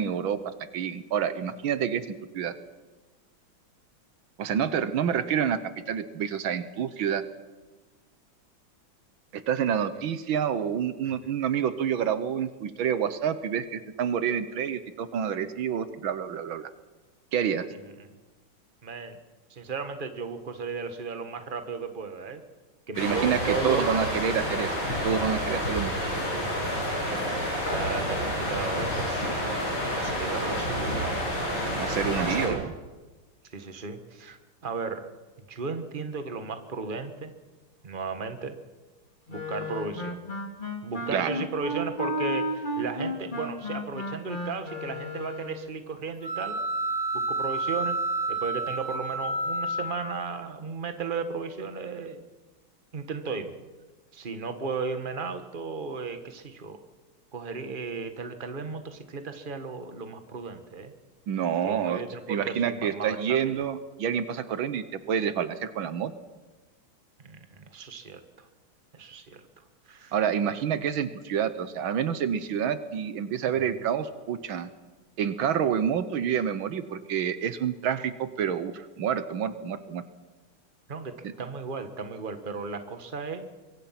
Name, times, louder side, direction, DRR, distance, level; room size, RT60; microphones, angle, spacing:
voice 1, 0.0-2.1 2.3-2.5 4.4-5.6 5.9-7.2 9.3-16.7 17.3-17.7 23.0-25.9 31.8-32.7 41.1-41.5 61.3-62.0 62.3-66.1 70.1-74.7 75.2-80.0 81.2-81.3, right 8 dB, 75° right, 12 dB, 1.8 m, -28 dB
voice 2, 18.8-19.2 19.5-22.4 22.9-24.2 26.4-26.6 27.0-29.6 29.9-31.2 32.2-32.6 33.5-34.4 34.6-35.1 35.5-37.3 37.8-38.5 39.3-40.2 40.8-46.6 47.1-48.0 48.3-52.2 52.9-53.5 54.1-56.8 57.3-60.9 61.6-63.6 67.2-68.5 68.9-69.5 69.9-70.1 80.9-83.5, right 4 dB, 25° right, 8 dB, 1.6 m, -35 dB
sound 1, 22.9-32.5, equal, 75° left, 8.9 m, -29 dB
Wind instrument woodwind instrument, 39.3-45.7, equal, 25° left, 2.7 m, -33 dB
sound 2, 46.2-50.3, right 2 dB, 45° left, 6.0 m, -30 dB
25.0 x 23.0 x 5.9 m, 1.2 s
omnidirectional pair, 2.2 m